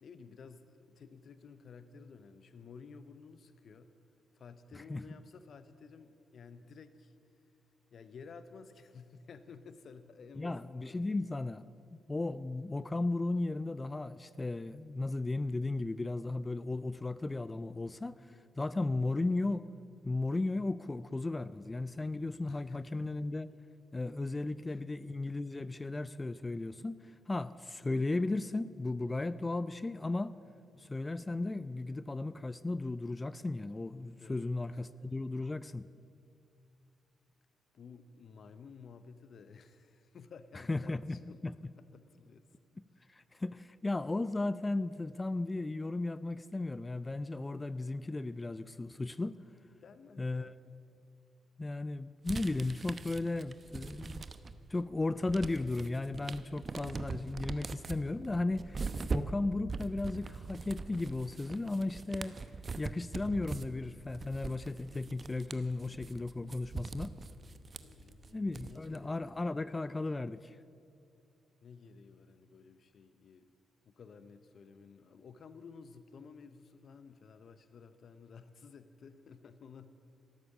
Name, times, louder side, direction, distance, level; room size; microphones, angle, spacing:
voice 1, 0.0-3.9 4.3-7.1 7.9-11.0 22.5-22.8 24.7-24.8 34.2-34.8 37.7-41.5 41.9-42.5 42.9-43.0 49.7-50.6 67.8-69.3 71.6-73.5 73.8-79.9, left 5 dB, 55° left, 0.8 m, -53 dB
voice 2, 10.4-11.7 11.9-19.7 20.0-23.5 23.9-30.4 30.8-35.8 40.7-41.5 43.1-49.4 50.2-50.5 51.6-54.3 54.7-58.8 59.1-62.4 62.8-67.1 68.3-70.6, left 2 dB, 25° left, 0.4 m, -35 dB
sound 1, 52.3-54.7 55.0-69.0, right 4 dB, 40° right, 0.9 m, -41 dB
14.5 x 13.0 x 7.2 m
hypercardioid pair, 40°, 0 cm